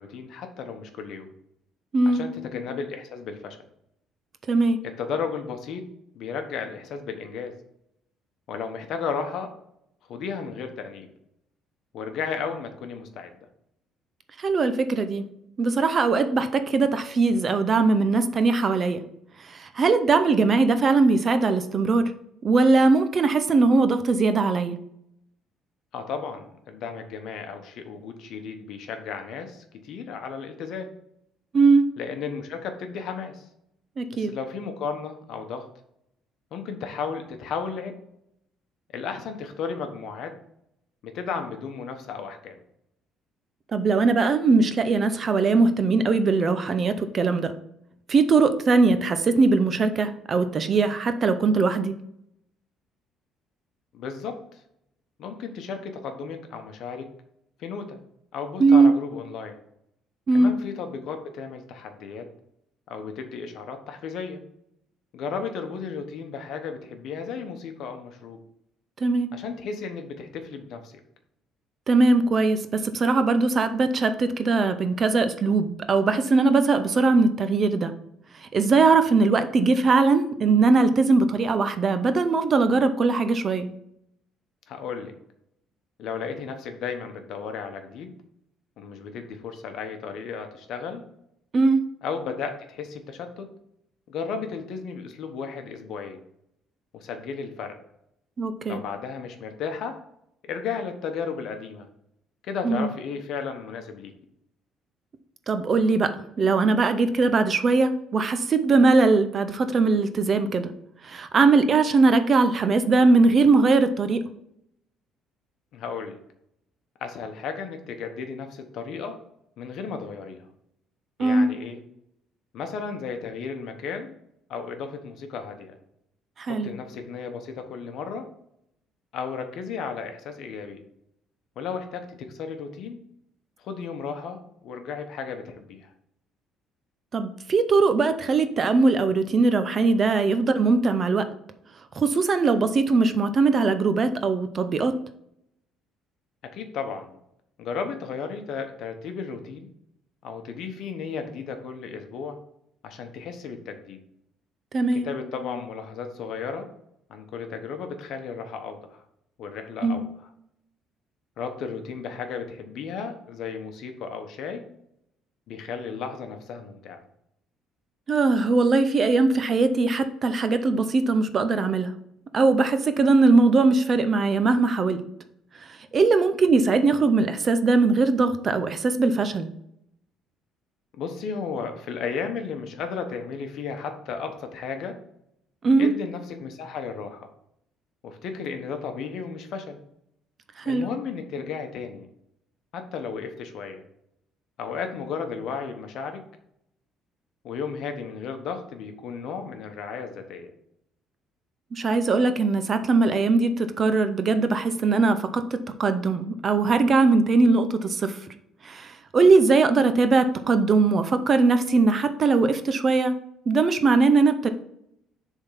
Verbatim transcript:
روتين حتى لو مش كل يوم عشان إمم، تتجنبي الإحساس بالفشل. تمام. التدرج البسيط بيرجع الإحساس بالإنجاز، ولو محتاجة راحة خديها من غير تأنيب وارجعي أول ما تكوني مستعدة. حلوة الفكرة دي. بصراحة أوقات باحتاج كده تحفيز أو دعم من ناس تانية حواليّا. هل الدعم الجماعي ده فعلًا بيساعد على الاستمرار والّا ممكن أحس إن هو ضغط زيادة عليّا؟ آه طبعًا الدعم الجماعي أو شيء وجود شريك بيشجع ناس كتير على الالتزام، إمم، لأن المشاركة بتدي حماس. بس لو أكيد. في مقارنة أو ضغط ممكن تحاول تتحول لعبء. الأحسن تختاري مجموعات بتدعم بدون منافسة أو أحكام. طب لو أنا بقى مش لاقية ناس حواليّا مهتمين أوي بالروحانيات والكلام ده، في طرق تانية تحسسني بالمشاركة أو التشجيع حتى لو كنت لوحدي؟ بالضبط، ممكن تشاركي تقدمك أو مشاعرك في نوتة أو بوست على إمم، جروب أونلاين. كمان إمم. في تطبيقات بتعمل تحديات أو بتدي إشعارات تحفيزية. جربي تربطي الروتين بحاجة بتحبيها زي موسيقى أو مشروب تمام. عشان تحسي إنك بتحتفلي بنفسك. تمام كويس، بس بصراحة برضه ساعات باتشتت كده بين كذا أسلوب أو باحس إن أنا بازهق بسرعة من التغيير ده. إزاي أعرف إن الوقت جه فعلًا إن أنا ألتزم بطريقة واحدة بدل ما أفضل أجرب كل حاجة شوية؟ هقولك، لو لقيتي نفسك دايما بتدوري على جديد ومش بتدي فرصة لأي طريقة تشتغل، إمم، أو بدأتِ تحسّي بتشتُّت، جرّبي تلتزمي بأسلوب واحد أسبوعين وسجّلي الفرق. لو أوكي. بعدها مش مرتاحة، ارجعي للتجارب القديمة، كده هتعرفي إمم. إيه فعلًا مناسب ليكِ. طب قُل لي بقى، لو أنا بقى جيت كده بعد شوية وحسيت بملل بعد فترة من الالتزام كده، أعمل إيه عشان أرجّع الحماس ده من غير ما أغيّر الطريقة؟ هاقول لِك، أسهل حاجة إنِّك تجدّدي نفس الطريقة من غير ما تغيّريها. يعني إمم، إيه؟ مثلًا زي تغيير المكان أو إضافة موسيقى هادية. حُطّي حلو. لنفسِك نيّة بسيطة كل مرّة أو ركّزي على إحساس إيجابي. ولو احتجتِ تكسري الروتين، خُدي يوم راحة وارجعي بحاجة بتحبيها. طب في طرق بقى تخلّي التأمُّل أو الروتين الروحاني ده يفضل ممتع مع الوقت، خصوصًا لو بسيط ومش مُعتمد على جروبات أو تطبيقات؟ أكيد طبعًا، جرّبي تغيّري ت ترتيب الروتين أو تضيفي نية جديدة كل أسبوع عشان تحسّي بالتجديد. كتابة تمام. طبعًا ملاحظات صغيّرة عن كل تجربة بتخلّي الراحة أوضح والرحلة إمم. أوضح. ربط الروتين بحاجة بتحبيها زي موسيقى أو شاي بيخلّي اللحظة نفسها ممتعة. آه، والله في أيام في حياتي حتى الحاجات البسيطة مش باقدر أعملها، أو باحس كده إن الموضوع مش فارق معايا مهما حاولت. إيه اللي ممكن يساعدني أخرج من الإحساس ده من غير ضغط أو إحساس بالفشل؟ بُصّي، هو في الأيام اللي مش قادرة تعملي فيها حتى أبسط حاجة، ادّي إمم، لنفسِك مساحة للراحة وافتكري إن ده طبيعي ومش فشل. حلو. المهم إنِّك ترجعي تاني حتى لو وقفتِ شوية. أوقات مجرد الوعي بمشاعرك ويوم هادي من غير ضغط بيكون نوع من الرعاية الذاتية. مش عايزة أقول لك إن ساعات لمّا الأيام دي بتتكرر بجد باحس إن أنا فقدت التقدُّم أو هارجع من تاني لنقطة الصفر. قُل لي إزاي أقدر أتابع التقدُّم وأفكّر نَفْسي إن حتى لو وقفت شوية ده مش معناه إن أنا ابت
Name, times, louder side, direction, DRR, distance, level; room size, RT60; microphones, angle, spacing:
voice 1, 0.0-1.3 2.1-3.6 5.0-5.8 6.1-7.5 8.5-9.5 10.1-11.1 11.9-13.3 25.9-30.9 32.0-33.4 34.1-35.7 36.5-38.0 38.9-40.3 41.0-42.6 53.9-54.4 55.2-57.1 57.6-58.0 58.3-59.6 60.3-62.3 62.9-64.4 65.1-68.4 69.3-70.9 84.7-85.1 86.0-88.1 88.8-91.0 92.0-93.5 94.1-96.2 96.9-97.8 98.7-100.0 100.4-101.9 102.4-104.1 115.7-116.2 117.0-119.2 119.6-120.4 121.2-121.8 122.5-124.1 124.5-125.8 126.5-128.3 129.1-130.8 131.6-133.0 133.6-135.9 146.5-147.2 147.6-149.7 150.2-152.4 152.8-154.0 154.9-156.7 157.1-158.8 159.4-160.1 161.4-164.6 165.5-167.0 180.9-185.0 185.8-187.3 188.0-189.8 190.6-192.1 192.7-193.8 194.6-196.2 197.4-200.5, left 5 dB, 60° left, 6 dB, 1.1 m, -34 dB
voice 2, 1.9-2.3 4.5-4.8 14.4-15.2 15.6-19.0 19.4-22.0 22.4-24.8 31.5-31.9 34.0-34.3 43.7-47.5 48.1-51.9 58.6-58.9 60.3-60.5 69.0-69.3 71.9-77.9 78.3-83.7 91.5-91.8 98.4-98.8 102.6-102.9 105.5-106.1 106.4-110.7 111.0-114.2 121.2-121.5 126.4-126.7 137.1-141.3 142.0-144.9 154.7-155.1 159.8-160.0 168.1-171.9 172.3-175.0 175.6-179.5 185.6-185.9 190.6-190.9 201.7-208.2 208.6-213.1 213.5-214.5, right 3 dB, 35° right, 10 dB, 0.6 m, -20 dB
7.0 x 3.6 x 5.7 m, 0.75 s
cardioid pair, 145°, 0 cm